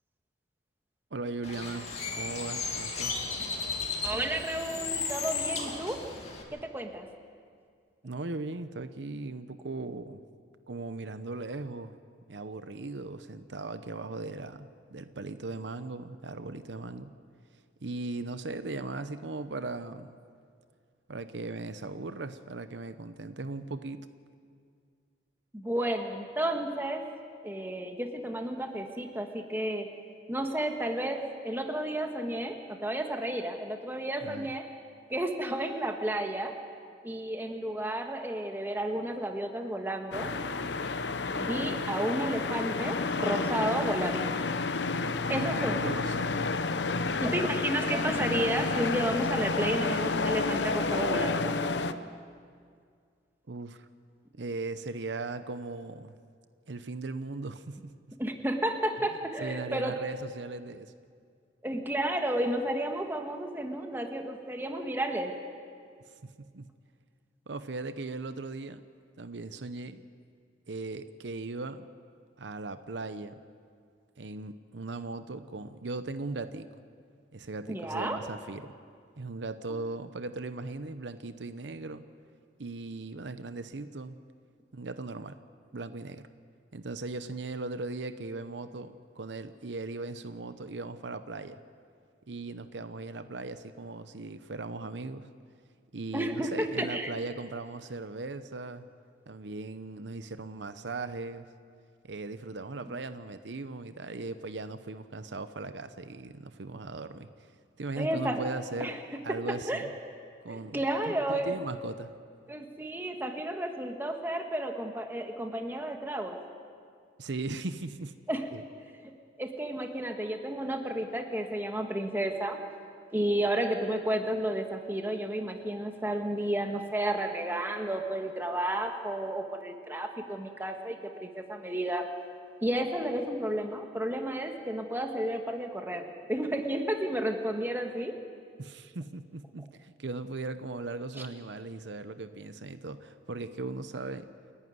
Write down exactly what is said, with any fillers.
Hola Juliana, ¿cómo vas? ¿Cómo estás? Hola Raúl, ¿todo bien? ¿Y tú? ¿Qué te cuentas? No, yo bien, estaba aquí un poco como mirando lejos, me aburrido, sentado aquí abajo de la, del palito de mango, el arbolito de mango. Y no sé, te llamaba así como para, para que me desaburras, para que me contentes un poquito. Bueno, entonces, eh, yo estoy tomando un cafecito, así que, no sé, tal vez el otro día soñé, no te vayas a reír, ¿ah? El otro día soñé Mm. que estaba en la playa y en lugar eh, de ver algunas gaviotas volando, vi a un elefante rosado volando. Eso soñé. ¿Tú te imaginas qué pasaría si un día vamos a la playa y nos vemos un elefante rosado volando? Uf, eh, sería como el fin del mundo. Se llenarían Pero las redes sociales de eso. eh, claro, y nos haríamos famosos en una, ¿sí? Seríamos virales. Bueno, fíjate que yo el otro día también soñé eh, que iba a la playa en una moto con... Yo tengo un gatico, ese gatico se llama ¿Ya? Zafiro. Es un gato, para que te lo imagines, blanquito y negro y bueno, es grandecito, un gato normal, blanco y negro. Entonces yo soñé el otro día que iba en moto con él y él iba en su moto, íbamos para la playa y nos quedamos ahí en la playa así como si fuéramos amigos. Y no sé, en la playa compramos cerveza, también nos hicieron masajes, eh, disfrutamos la playa, nos metimos y tal, y después ya nos fuimos cansados para la casa y nos fuimos a dormir. ¿Te imaginas que uno puede Esa- hacer algo así con... ¿Tú, Claro, tú tienes es- mascota? sí, Zafiro resultó ser, pero compa- eh, compañero de tragos. Sí. Sí. Es que imagínate, yo tengo una perrita que se llama Princesa y ahora que tú me cuentas lo de Zafiro, yo me imagino estar un día, no sé, renegando por el trabajo o por el tráfico en mi casa y que Princesa me diga, ¿y a eso le ves un problema? El problema es que no pueda salir al parque a correr. ¿Te imaginas si me respondiera así? Que uno pudiera como hablar con sus animales y saber lo que piensan y todo. Porque es que uno sabe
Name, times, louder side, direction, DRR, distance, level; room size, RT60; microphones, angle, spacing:
voice 1, 1.1-3.2 8.0-10.2 10.7-11.9 12.3-17.1 17.8-20.2 21.1-24.0 34.2-34.5 45.3-46.5 53.5-53.9 54.3-56.2 56.7-57.9 59.4-60.9 66.2-66.7 67.5-68.8 69.2-70.0 70.7-71.9 72.4-73.4 74.2-76.7 77.3-78.7 79.2-82.1 82.6-84.2 84.7-85.4 85.7-86.3 86.7-91.6 92.3-95.3 95.9-98.8 99.3-101.5 102.0-107.5 107.8-108.9 109.2-109.9 110.4-112.1 117.2-118.2 118.5-118.6 138.6-144.3, right 3 dB, 75° right, 11 dB, 0.8 m, -38 dB
Bird, 1.4-6.4, left 4 dB, 40° left, 2.6 m, -35 dB
voice 2, 4.0-6.0 6.5-7.1 25.5-27.0 27.4-29.9 30.3-34.6 35.1-36.5 37.0-40.3 41.4-44.4 45.3-45.9 47.2-51.6 58.2-59.9 61.6-65.3 77.7-78.2 96.1-97.1 108.0-108.4 108.8-109.0 109.3-109.4 109.7-109.8 110.5-111.5 112.5-116.4 118.3-118.5 119.4-122.6 123.1-132.1 132.6-138.2 141.2-141.3, right 1 dB, 10° right, 4 dB, 1.6 m, -32 dB
sound 1, 40.1-51.9, left 3 dB, 70° left, 0.8 m, -30 dB
29.0 x 11.5 x 9.5 m, 2.2 s
head